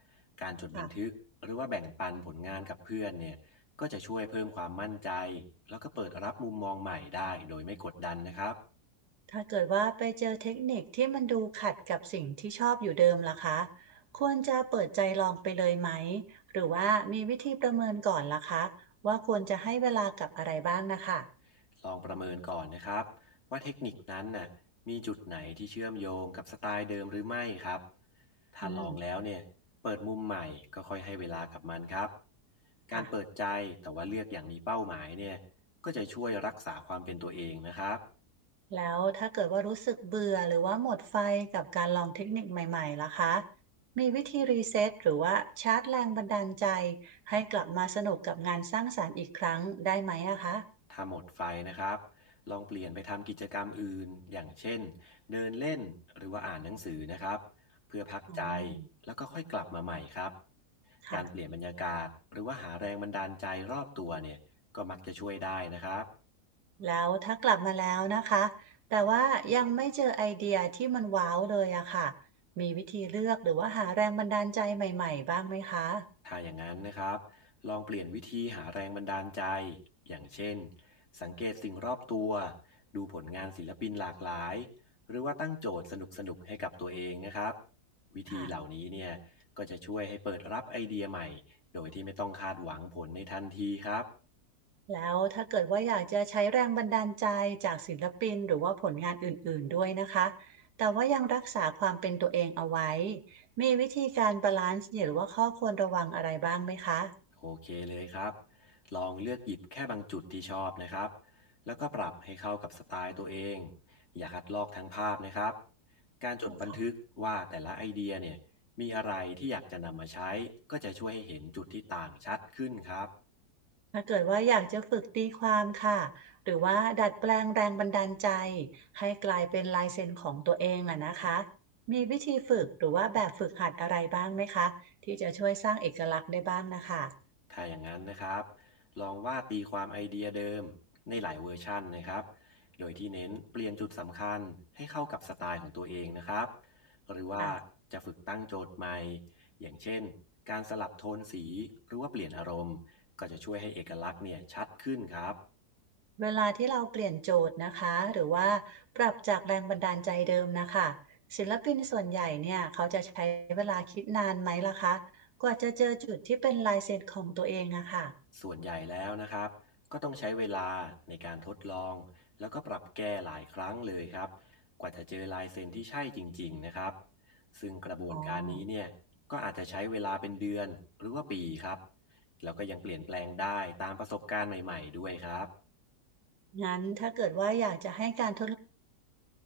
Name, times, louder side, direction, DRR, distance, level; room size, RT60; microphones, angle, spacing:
voice 1, 0.4-1.1 1.4-3.4 3.8-8.6 21.8-24.5 24.9-27.8 28.5-29.4 29.8-32.1 32.9-35.4 35.8-38.0 50.9-57.4 57.9-58.8 59.0-60.3 61.1-64.4 64.7-66.1 76.2-79.8 80.1-80.7 81.1-84.7 85.1-87.6 88.1-89.2 89.6-91.4 91.7-94.1 107.4-108.3 108.6-111.1 111.7-115.6 116.2-118.4 118.8-123.1 137.5-138.7 139.0-140.8 141.1-146.5 147.1-147.6 147.9-149.2 149.6-150.1 150.5-152.8 153.2-155.4 168.3-169.5 169.9-172.0 172.4-174.3 174.8-176.9 177.5-178.9 179.3-181.8 182.4-185.5, left 3 dB, 45° left, 3 dB, 2.1 m, -38 dB
voice 2, 9.3-13.7 14.1-16.2 16.5-18.7 19.0-21.3 28.6-29.0 32.9-33.1 38.7-43.4 44.0-50.6 58.3-58.8 61.0-61.2 66.8-68.5 68.9-72.1 72.6-76.1 88.3-88.5 94.9-100.5 100.8-107.1 123.9-131.5 131.9-134.7 135.1-137.1 147.4-147.5 156.2-161.0 161.3-165.0 165.4-168.1 178.1-178.6 186.5-188.6, right 8 dB, 80° right, 11 dB, 1.5 m, -30 dB
21.5 x 18.5 x 2.5 m, 0.35 s
omnidirectional pair, 1.7 m